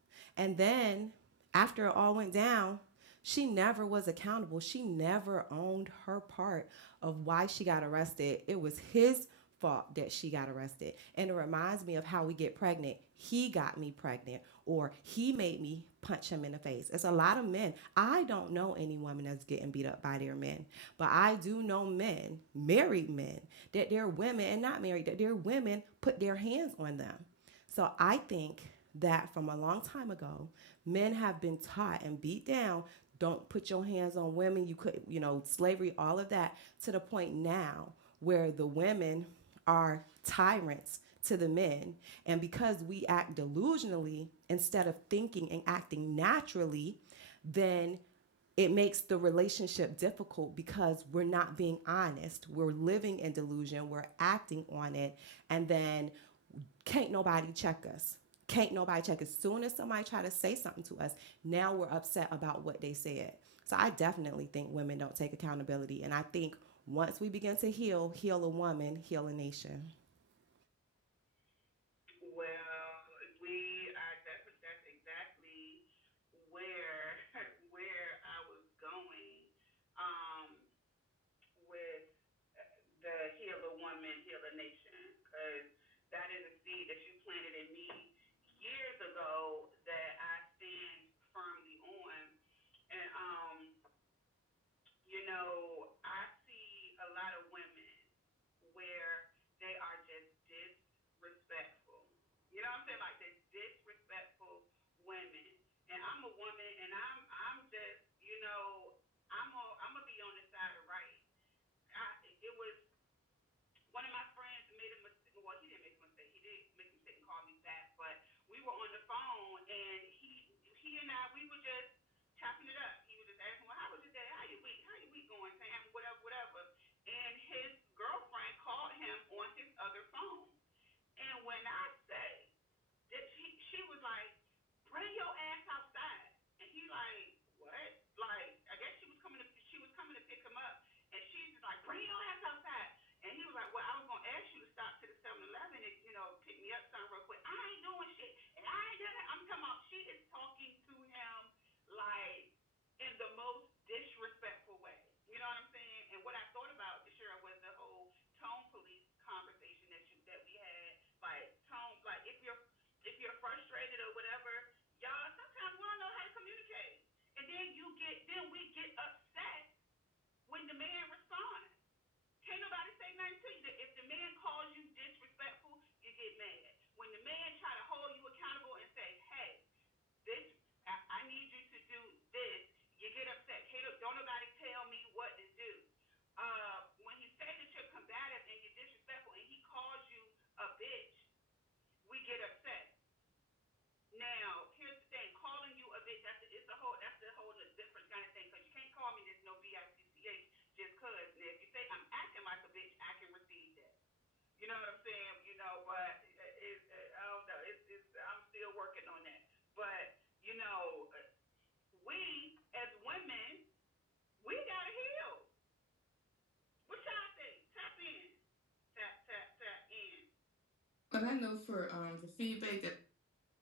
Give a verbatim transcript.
And then after it all went down, she never was accountable. She never owned her part of why she got arrested. It was his fault that she got arrested. And it reminds me of how we get pregnant. He got me pregnant, or he made me punch him in the face. It's a lot of men. I don't know any woman that's getting beat up by their men, but I do know men, married men, that their women, and not married, that their women put their hands on them. So I think that from a long time ago, men have been taught and beat down, don't put your hands on women. You could, you know, slavery, all of that, to the point now where the women are tyrants to the men. And because we act delusionally instead of thinking and acting naturally, then it makes the relationship difficult because we're not being honest. We're living in delusion. We're acting on it. And then can't nobody check us. Can't nobody check. As soon as somebody try to say something to us, now we're upset about what they said. So I definitely think women don't take accountability. And I think once we begin to heal, heal a woman, heal a nation. Well, we are, that's, that's exactly where, where I was going um, with the heal a woman, heal a nation, because that is a seed that you planted in me years ago that I stand firmly on. And, um, you know, I see a lot of women where they are just disrespectful. You know what I'm saying? Like, they're disrespectful women. And I'm a woman, and I'm I'm just, you know, I'm all, I'm going to be on the side of right. I, it was one of my friends made a mistake. Well, he didn't make a mistake. He did make a mistake and call me back. But we were on the phone, and he he and I, we were just chopping it up. He was just asking, well, how was your day? How you week? How you week going, Sam? Whatever, whatever. And his girlfriend called him on his other phone. And when I say that she, she was like, bring your ass outside. And he like, what? Like, I guess she was coming to she was coming to pick him up. And she's just like, bring your ass outside. And he was like, well, I was going to ask you to stop to the seven eleven and, you know, pick me up something real quick. I ain't doing shit. And I ain't done it. I'm talking about, she is talking to him like in the most disrespectful way. You know what I'm saying? And what I thought about, Cheryl, was the whole tone police conversation that you that we had. Like, tone, like if you're if you're frustrated or whatever, y'all, sometimes we don't know how to communicate. And then you get then we get upset when the man responds. Can't nobody say nothing to you. If the man calls you disrespectful, you get mad. When the man try to hold you accountable and say, hey, this I, I need you to do this, you get upset. Hey, look, don't nobody tell me what to do. Uh, when he says that you're combative and you're disrespectful and he calls you a bitch, we get upset. Now, here's the thing, calling you a bitch, that's the, it's a whole, that's the whole different kind of thing, because you can't call me this no B I C C H just because. And if you say I'm acting like a bitch, I can receive that. You know what I'm saying? You know, but it, it, I don't know. It's, it's, I'm still working on that. But, you know, we as women, we got to heal. What y'all think? Tap in. Tap, tap, tap in. And I know for um, the feedback that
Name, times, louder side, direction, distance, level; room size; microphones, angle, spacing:
voice 1, 0.1-1.1 1.5-2.8 3.2-9.2 9.6-12.9 13.2-14.4 14.7-27.2 27.8-37.9 38.2-39.3 39.7-40.8 41.2-48.0 48.6-56.3 56.5-58.0 58.5-63.3 63.7-66.5 66.9-69.9, right 6 dB, 50° right, 0.4 m, -35 dB
voice 2, 72.1-76.0 76.3-79.5 79.9-80.6 81.6-82.0 82.5-91.0 91.3-93.7 95.0-98.0 98.6-99.2 99.6-100.7 101.2-102.1 102.5-104.6 105.0-105.5 105.9-107.9 108.2-108.9 109.3-111.2 111.9-112.7 113.9-115.1 115.3-115.9 116.2-121.8 122.4-127.7 128.0-130.5 130.8-132.5 133.1-134.3 134.9-136.3 136.6-137.3 137.6-137.9 138.2-151.5 151.9-152.4 153.0-153.6 153.9-158.0 158.3-160.9 161.2-162.6 163.0-164.6 165.0-167.0 167.3-169.6 170.5-171.7 172.4-175.1 175.4-175.7 176.0-176.7 177.0-179.6 180.2-180.4 180.8-182.6 183.0-185.8 186.4-190.3 190.6-191.2 192.0-192.9 194.1-199.9 200.1-203.9 204.6-209.4 209.8-210.1 210.4-211.3 211.9-213.6 214.4-215.4 216.9-218.3 218.9-220.2, equal, 5° left, 2.8 m, -50 dB
voice 3, 221.1-222.9, left 1 dB, 30° left, 1.3 m, -41 dB
11.5 x 4.3 x 2.6 m
head